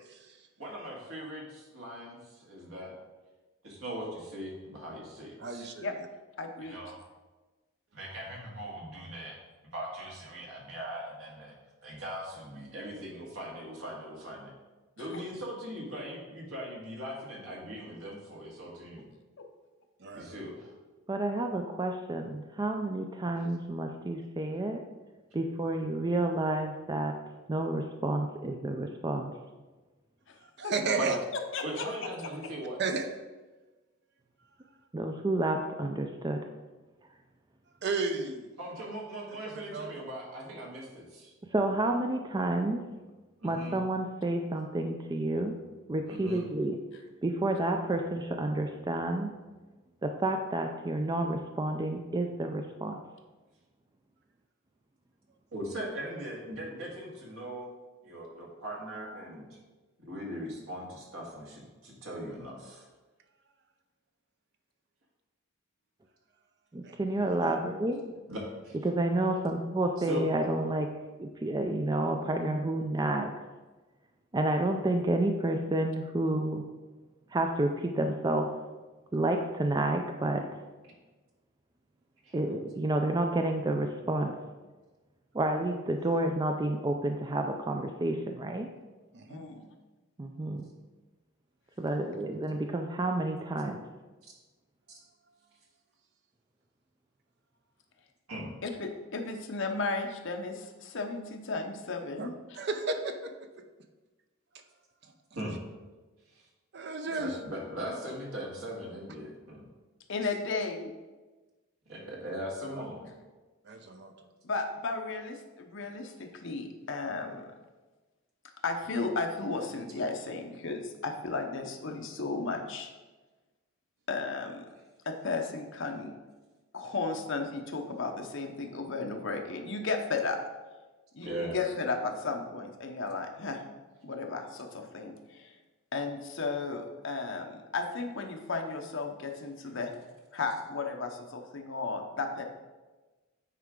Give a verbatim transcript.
One of my favorite lines is that it's not what you say, but how you say it. How you say yep. it. I agree. You know, like I think people will do the about you say yeah, and then the, the girls will be everything you'll find it, will find it, will find it. They'll be insulting you, but you probably be laughing and agreeing with them for insulting you. All right. So, but I have a question. How many times must you say it before you realize that no response is a response? We're trying to say what? Those who laughed understood. Hey! I think I missed it. So how many times must mm-hmm. someone say something to you repeatedly before that person should understand the fact that you're not responding is the response? We said earlier, get, getting to know your, your partner and the way they respond to stuff should, should tell you enough. Can you elaborate? No. Because I know some people say, so, I don't like, you know, a partner who nags. And I don't think any person who has to repeat themselves likes to nag, but, it, you know, they're not getting the response. Or at least the door is not being open to have a conversation, right? Mm-hmm. Mm-hmm. So that, then it becomes how many times? If it, if it's in a marriage, then it's seventy times seven. hmm. Yes, but that's seventy times seven in a day. In a day. Yeah, that's a lot. That's a lot. But but realist, realistically, um, I feel I feel what Cynthia is saying, because I feel like there's only so much um, a person can constantly talk about the same thing over and over again. You get fed up. You, yes. you get fed up at some point, and you're like, huh, whatever, sort of thing. And so um, I think when you find yourself getting to the ha, whatever sort of thing, or that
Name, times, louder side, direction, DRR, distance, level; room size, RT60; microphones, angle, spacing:
voice 1, 0.6-2.9 3.6-5.7 6.6-7.0 7.9-9.4 9.7-11.5 11.8-14.5 15.0-19.0 20.1-20.7 30.9-31.1 31.6-32.8 38.6-41.3 43.4-43.8 46.1-46.4 55.5-57.7 58.0-59.5 60.0-62.9 68.3-68.8 70.0-70.2 82.2-82.4 94.2-94.3 98.3-98.5 105.4-105.6 106.3-106.4 107.1-109.7 111.9-113.1 131.2-131.6, equal, 80° right, -3 dB, 2.0 m, -40 dB
voice 2, 5.4-5.9 20.0-20.4 30.4-31.2 32.8-33.1 37.8-38.5 39.4-39.9 66.8-67.0 89.1-89.4 102.2-102.3 102.5-103.6 105.0-105.1 106.7-107.3 112.7-112.8 113.6-114.1, right 4 dB, 55° right, 6 dB, 0.7 m, -33 dB
voice 3, 6.4-6.8 15.1-15.2 19.4-19.5 30.3-30.4 30.6-30.7 31.3-31.9 89.3-89.7 98.6-102.3 110.1-110.9 114.4-117.5 118.6-122.9 124.1-124.7 125.1-126.1 126.7-130.4 131.1-133.6 134.0-135.5 135.9-139.9 140.3-142.4, left 3 dB, 65° left, 4 dB, 0.8 m, -34 dB
voice 4, 21.1-24.8 25.3-27.1 27.5-29.3 34.9-36.4 41.5-42.8 43.4-45.5 45.9-46.8 47.2-49.3 50.0-53.0 66.7-68.0 68.8-70.9 71.2-73.3 74.3-76.6 77.3-78.5 79.1-80.4 82.3-84.3 85.3-88.7 90.2-90.6 91.8-93.8, right 2 dB, 20° right, 4 dB, 0.4 m, -30 dB
9.1 x 4.6 x 3.7 m, 1.2 s
head